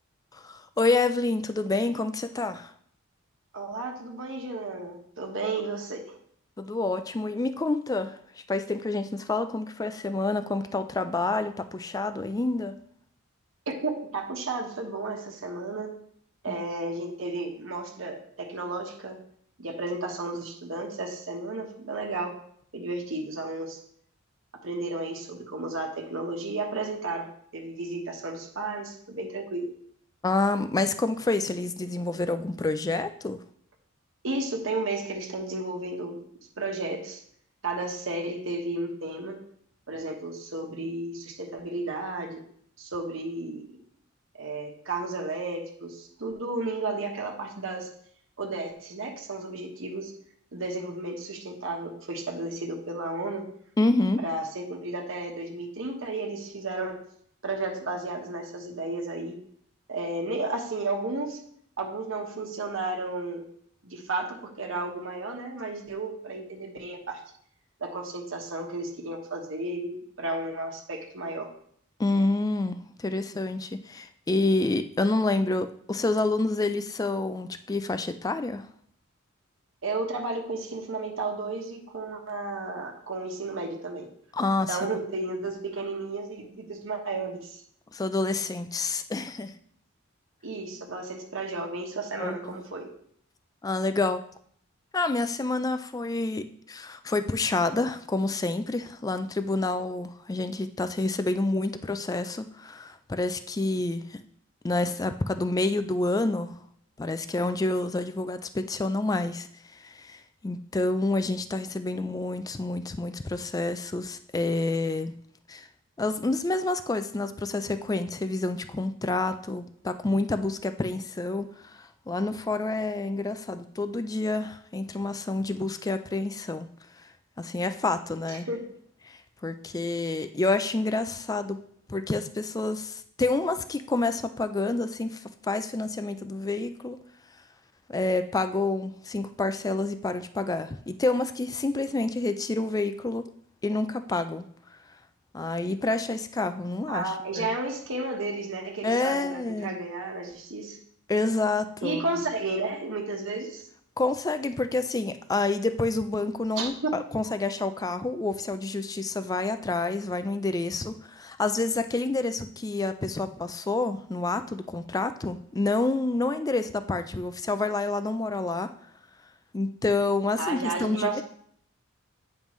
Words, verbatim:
Oi, Evelyn, tudo bem? Como que você tá? Olá, tudo bem, Juliana? Tô bem, e você? Tudo ótimo. E me conta, faz tempo que a gente nos fala como que foi a semana, como que tá o trabalho, tá puxado ainda? Tá puxado, foi bom essa semana. É, a gente teve mostra tecnológica de apresentação dos estudantes essa semana, foi bem legal, foi divertido. Os alunos aprenderam aí sobre como usar a tecnologia e apresentaram. Teve visitação dos pais, foi bem tranquilo. Ah, mas como que foi isso? Eles desenvolveram algum projeto? Isso, tem um mês que eles estão desenvolvendo os projetos. Cada série teve um tema, por exemplo, sobre sustentabilidade, sobre é, carros elétricos, tudo unindo ali aquela parte das O D S, né, que são os Objetivos do Desenvolvimento Sustentável, que foi estabelecido pela ONU Uhum. para ser cumprido até dois mil e trinta, e trinta, e eles fizeram projetos baseados nessas ideias aí. É, nem- assim, alguns, alguns não funcionaram de fato, porque era algo maior, né? Mas deu para entender bem a parte da conscientização que eles queriam fazer para um aspecto maior. Hum, interessante. E eu não lembro, os seus alunos, eles são tipo que faixa etária? Eu trabalho com ensino fundamental dois e com, a, com o ensino médio também. Ah, Então, são, tem dos pequenininhos e, e dos maiores. os adolescentes. Isso, adolescentes para jovens. E sua semana, como foi? Ah, legal. Ah, minha semana foi foi puxada, como sempre. Lá no tribunal a gente tá recebendo muito processo. Parece que nessa época do meio do ano, parece que é onde os advogados peticionam mais. Então a gente tá recebendo muitos, muitos, muitos processos. É, as, as mesmas coisas, nos processos frequentes, revisão de contrato, tá com muita busca e apreensão. Lá no fórum é engraçado, todo dia entra uma ação de busca e apreensão. Assim, é fato, né? Porque e eu acho engraçado, porque as pessoas. Tem umas que começam apagando, assim, fa- faz financiamento do veículo, é, pagam cinco parcelas e param de pagar. E tem umas que simplesmente retiram o veículo e nunca pagam. Aí, pra achar esse carro, não acho. Ah, já é um esquema deles, né? Que eles fazem para É, tentar ganhar na justiça. E exato. conseguem, né? Muitas vezes. Conseguem, porque assim, aí depois o banco não ah, consegue achar o carro, o oficial de justiça vai atrás, vai no endereço. Às vezes aquele endereço que a pessoa passou no ato do contrato não, não é endereço da parte. O oficial vai lá e ela não mora lá. Então, assim, Ah, já questão acho de. mais.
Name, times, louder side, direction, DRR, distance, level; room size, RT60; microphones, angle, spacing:
voice 1, 0.3-2.7 6.6-8.2 8.5-12.7 16.5-16.6 30.2-33.4 53.8-54.3 72.0-78.7 84.3-84.8 87.9-89.5 92.2-92.6 93.6-94.2 94.9-104.2 104.6-106.6 107.0-115.1 115.5-115.7 116.0-126.7 127.0-127.1 127.4-128.5 129.1-131.6 131.9-137.0 137.9-143.3 143.6-144.5 144.9-145.0 145.3-147.5 148.8-149.7 151.1-152.2 154.0-168.7 169.5-171.2, left 2 dB, 15° left, 10 dB, 0.3 m, -28 dB
voice 2, 3.5-6.1 13.7-15.9 16.4-19.2 19.6-22.3 22.7-23.8 24.6-29.7 34.2-36.2 36.6-37.2 37.6-39.4 39.9-42.4 42.8-43.7 44.4-47.9 48.4-50.1 50.5-53.4 54.2-57.0 57.4-59.3 59.9-61.4 61.8-63.4 63.8-67.2 67.8-71.5 79.8-84.1 84.7-87.6 90.4-92.9 128.5-128.7 146.9-150.8 151.8-153.7 156.6-157.0 170.4-171.2, right 2 dB, 70° right, 3 dB, 1.2 m, -33 dB
8.8 x 5.3 x 3.1 m, 0.63 s
head